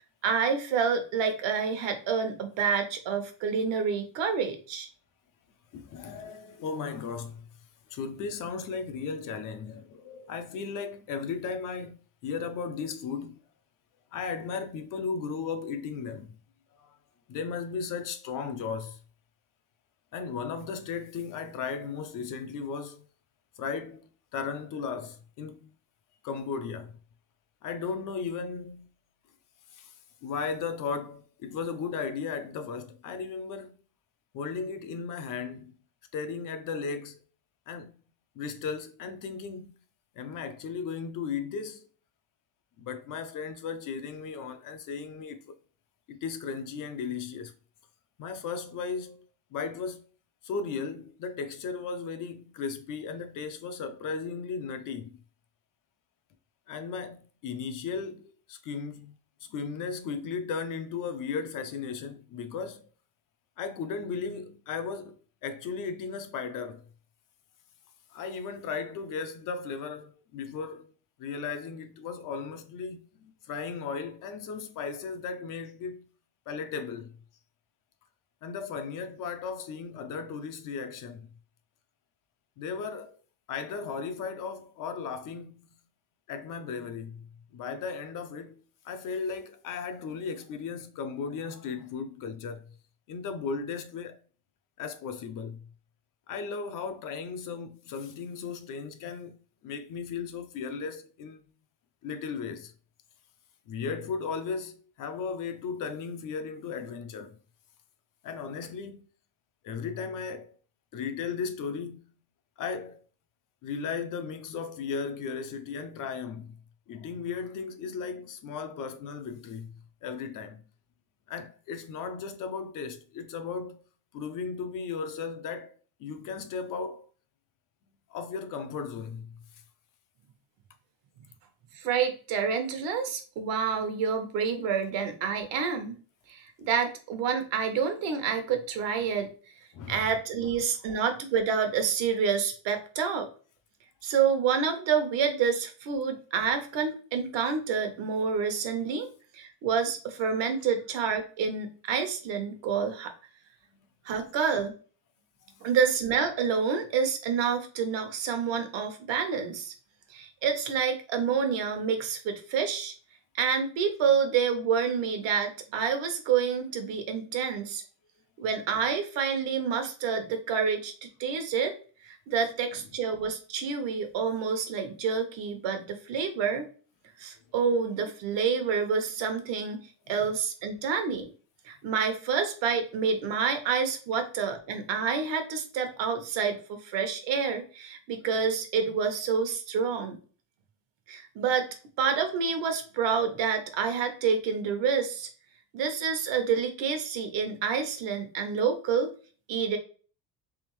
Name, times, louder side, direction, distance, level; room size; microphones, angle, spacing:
voice 1, 0.2-4.9 131.7-135.9 136.3-139.3 139.9-143.3 144.0-149.1 149.3-153.1 154.0-154.8 155.6-159.7 160.1-162.9 163.4-167.8 168.4-171.7 172.0-176.7 177.2-179.8 180.1-181.3 181.7-190.2 191.1-191.7 192.0-195.3 195.7-199.1 199.5-199.8, right 6 dB, 70° right, 1.0 m, -28 dB
voice 2, 5.7-7.5 7.9-13.4 14.1-16.4 16.7-17.0 17.3-19.0 20.1-23.1 23.6-25.7 26.2-26.9 27.6-28.9 29.7-33.7 34.3-35.8 36.1-37.2 37.7-37.9 38.4-39.7 40.2-41.9 42.8-45.5 46.1-47.5 48.2-49.3 49.5-50.1 50.4-55.1 56.7-59.1 59.5-62.9 63.6-65.1 65.4-66.8 68.1-70.9 71.2-76.0 76.5-77.2 78.4-81.3 82.6-83.2 83.5-85.8 86.3-92.7 93.1-94.2 94.8-95.7 96.3-101.4 102.0-102.7 103.7-107.4 108.2-109.0 109.6-110.5 110.9-112.0 112.6-113.0 113.6-116.6 116.9-119.8 120.0-120.6 121.3-123.8 124.1-125.7 126.0-127.1 128.1-129.6 139.7-140.1 155.5-155.7, left 5 dB, 45° left, 0.4 m, -36 dB
3.5 x 3.4 x 3.0 m
cardioid pair, 170°, 45 cm